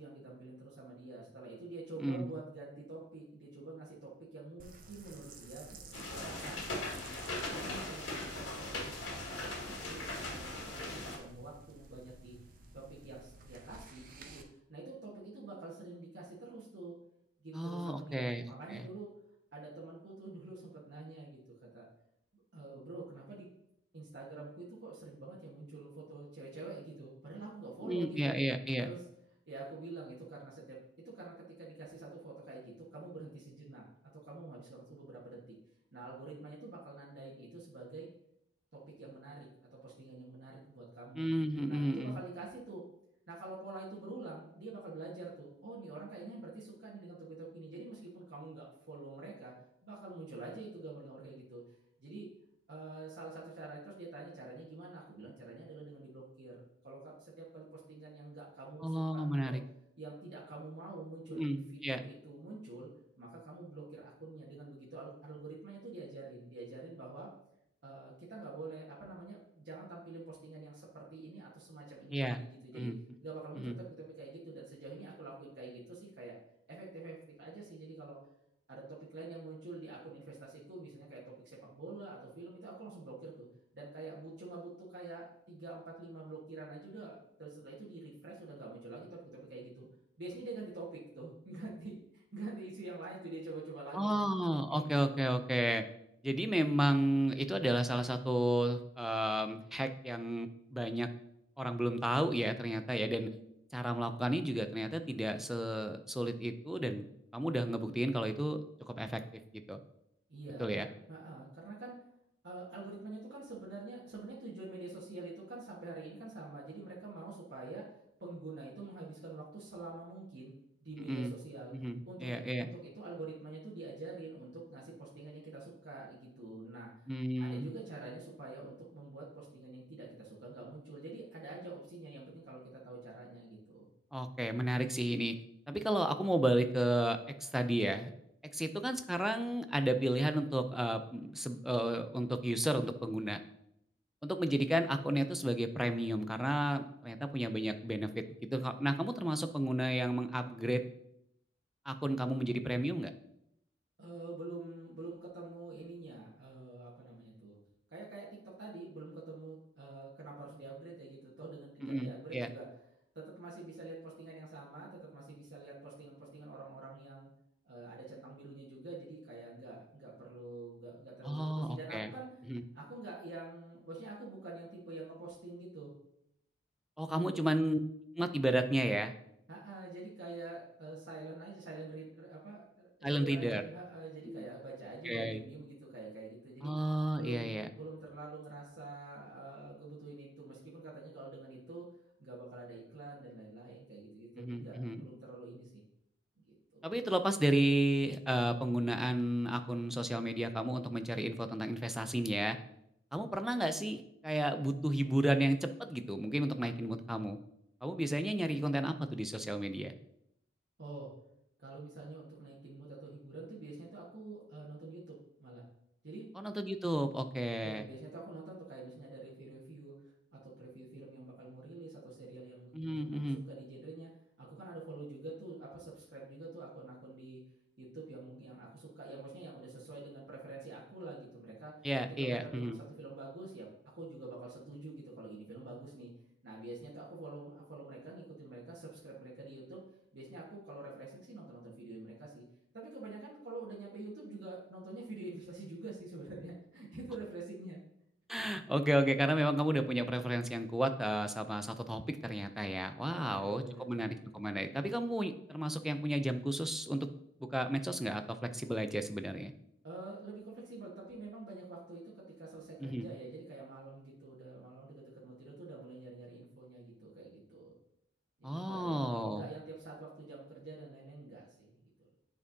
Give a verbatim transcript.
yang ditampilin terus sama dia. Setelah itu dia coba hmm. buat ganti topik, dia coba ngasih topik yang mungkin menurut dia waktu banyak di topik yang dia kasih gitu. Nah itu topik itu bakal sering dikasih terus tuh gitu. Oh oke okay, oke. Makanya okay. dulu ada temanku tuh dulu sempat nanya gitu, kata e, bro kenapa di Instagramku itu kok sering banget yang muncul foto cewek-cewek gitu, padahal aku nggak follow Mmm, iya gitu. iya iya. Terus ya aku bilang itu karena setiap itu karena ketika dikasih satu foto kayak gitu kamu berhenti sejenak atau kamu menghabiskan waktu beberapa detik. Nah algoritmanya itu bakal nandain itu sebagai topik yang menarik atau postingan yang menarik buat kamu. Mmm, mhm Nah itu bakal mhm. dikasih tuh. Nah kalau pola itu berulang, dia bakal belajar tuh, oh nih orang kayaknya berarti suka nih dengan topik-topik ini. Jadi meskipun kamu nggak follow mereka, bakal muncul aja itu gambar-gambar kayak gitu. Jadi Eee, salah satu cara terus dia tanya, "Caranya gimana?" Aku bilang, "Caranya adalah dengan diblokir." Kalau ka setiap kali postingan yang nggak kamu suka Oh atau menarik. yang tidak kamu mau muncul di Mhm, feed-mu iya. itu muncul, maka kamu blokir akunnya. Dengan begitu al algoritmanya itu diajarin diajarin bahwa, eee, kita nggak boleh, apa namanya, jangan tampilin postingan yang seperti ini atau semacam ini Iya, lagi gitu. Jadi mhm nggak bakal muncul mhm. topik-topik kayak gitu dan sejauh ini aku lakuin kayak gitu sih kayak efektif-efektif aja sih. Jadi kalau ada topik lain yang muncul di akun investasiku misalnya kayak topik sepak bola atau film itu aku langsung blokir tuh dan kayak but cuma butuh kayak tiga, empat, lima blokiran aja udah terus setelah itu di-refresh udah nggak muncul lagi topik-topik kayak gitu. Biasanya dia ganti topik tuh, ganti ganti isu yang lain tuh dia coba-coba lagi tuh, Oh, oke gitu. oke oke. Jadi memang itu adalah salah satu, mmm, hack yang banyak orang belum tahu ya ternyata ya dan cara melakukannya juga ternyata tidak sesulit itu dan kamu udah ngebuktiin kalau itu cukup efektif gitu, betul Iya, ya? heeh, karena kan, eee, algoritmanya itu kan sebenarnya sebenarnya tujuan media sosial itu kan sampai hari ini kan sama. Jadi mereka mau supaya pengguna itu menghabiskan waktu selama mungkin di media Mhm sosial. mhm, Untuk iya it iya. untuk itu algoritmanya itu diajarin untuk ngasih postingan yang kita suka, gitu. Nah, ada Mmm. juga caranya supaya untuk membuat postingan yang tidak kita suka nggak muncul. Jadi ada aja opsinya, yang penting kalau kita tahu caranya, gitu. Oke, menarik sih ini. Tapi kalau aku mau balik ke X tadi ya, X itu kan sekarang ada pilihan untuk, eee, seb eee, untuk user, untuk pengguna, untuk menjadikan akunnya itu sebagai premium karena ternyata punya banyak benefit gitu, Kak. Nah, kamu termasuk pengguna yang meng-upgrade akun kamu menjadi premium nggak? Eee, belum belum ketemu ininya, eee, apa namanya tuh, kayak kayak TikTok tadi belum ketemu, eee, kenapa harus di-upgrade kayak gitu. Toh dengan tidak Mhm, di-upgrade iya. juga tetep masih bisa lihat postingan yang sama, tetep masih bisa lihat postingan-postingan orang-orang yang, eee, ada centang birunya juga. Jadi kayak nggak nggak perlu nggak nggak terlalu ribet Oh, sih dan aku oke, kan mhm. aku nggak yang maksudnya aku bukan yang tipe yang nge-posting gitu. Oh, kamu Jadi cuman nikmat ibaratnya ya? Heeh, jadi kayak, eee, silent aja, silent read eee, apa, Silent reader aja reader? heeh, jadi kayak baca aja Oke. diem-diem gitu, kayak kayak gitu. Jadi Oh, iya belum iya. belum terlalu ngerasa, eee, ngebutuhin itu, meskipun katanya kalau dengan itu nggak bakal ada iklan dan lain-lain kayak gitu-gitu, tapi Mhm nggak mhm. belum terlalu ini sih, gitu. Tapi terlepas dari, eee, penggunaan akun sosial media kamu untuk mencari info tentang investasi nih ya, kamu pernah nggak sih kayak butuh hiburan yang cepet gitu, mungkin untuk naikin mood kamu? Kamu biasanya nyari konten apa tuh di sosial media? Oh, kalau misalnya untuk naikin mood atau hiburan tuh biasanya tuh aku, eee, nonton YouTube malah. Jadi Oh, nonton YouTube, oke. Iya, biasanya tuh aku nonton tuh kayak misalnya ada review-review atau preview film yang bakal mau rilis atau serial yang Mhm yang aku mhm. suka di genrenya, aku kan ada follow juga tuh, apa, subscribe juga tuh akun-akun di YouTube yang mung yang aku suka, yang maksudnya yang udah sesuai dengan preferensi aku lah gitu. Mereka Iya ketika iya, mereka bilang mhm. satu film bagus, ya aku juga bakal setuju gitu kalau ini film bagus nih. Nah, biasanya tuh aku follow follow mereka, ngikutin mereka, subscribe mereka di YouTube, biasanya aku kalau refreshing sih nonton-nonton video mereka sih. Tapi kebanyakan kalau udah nyampe YouTube juga nontonnya video investasi juga sih sebenarnya. Itu refreshing-nya. Oke oke, karena memang kamu udah punya preferensi yang kuat, eee, sama satu topik ternyata ya. Wow, Betul cukup menarik betul. cukup menarik. Tapi kamu termasuk yang punya jam khusus untuk buka medsos nggak atau fleksibel aja sebenarnya? Eee, lebih ke fleksibel, tapi memang banyak waktu itu ketika selesai kerja Mhm. ya, jadi kayak malam gitu, udah malam deket-deket mau tidur tuh udah mulai nyari-nyari infonya gitu, kayak gitu. Jadi nggak yang nggak Oh. yang tiap saat waktu jam kerja dan lain-lain, enggak sih, gitu.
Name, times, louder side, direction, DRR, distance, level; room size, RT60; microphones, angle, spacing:
voice 1, 0.0-6.6 7.0-8.1 8.4-12.3 12.7-14.4 14.7-16.9 17.4-19.1 19.5-21.9 22.5-23.5 23.9-28.3 28.8-29.0 29.5-30.8 31.0-33.8 34.2-35.5 35.9-38.1 38.7-42.8 43.3-49.5 49.8-51.6 52.0-52.3 52.7-59.6 60.0-62.9 63.2-67.3 67.8-72.9 73.2-76.4 76.7-78.2 78.7-83.5 83.7-89.9 90.2-94.3 94.7-95.4 110.3-111.9 112.4-117.9 118.2-120.5 120.8-127.1 127.4-133.9 154.0-157.6 157.9-162.7 163.1-167.3 167.6-172.3 172.7-175.9 177.1-177.5 179.5-186.7 187.1-191.9 192.2-195.8 196.4-197.0 210.8-211.1 211.6-215.6 216.0-216.3 217.6-219.9 220.3-224.1 224.4-227.4 227.8-231.7 232.2-233.7 234.0-236.1 236.4-239.8 240.1-242.4 242.7-247.8 253.1-254.2 259.8-267.7 268.4-271.9, right 3 dB, 65° right, -7 dB, 1.3 m, -47 dB
voice 2, 2.0-2.3 17.5-18.8 27.8-28.9 41.2-42.2 58.8-59.6 61.3-62.0 72.1-72.4 72.7-73.0 73.6-73.8 93.9-95.8 96.2-101.1 101.6-103.3 103.7-107.1 107.3-108.6 108.9-109.2 109.7-109.8 110.6-110.9 121.1-121.3 121.7-122.7 127.1-127.7 134.1-135.3 135.7-138.1 138.5-143.4 144.2-150.8 151.9-153.1 161.8-162.5 171.2-172.1 172.5-172.6 177.0-177.8 178.2-179.1 183.0-183.6 184.3-184.5 185.0-185.4 186.6-187.7 194.4-195.0 196.8-202.6 203.1-207.4 207.8-209.9 216.4-217.8 222.7-223.4 231.8-232.8 248.3-257.1 257.4-259.5 262.8-263.1 268.4-269.5, right 1 dB, ahead, 7 dB, 0.4 m, -33 dB
sound 1, 4.6-14.4, right 3 dB, 45° right, 0.7 m, -54 dB
sound 2, 5.9-11.2, left 2 dB, 80° left, 1.7 m, -40 dB
9.7 x 4.3 x 2.7 m, 0.77 s
head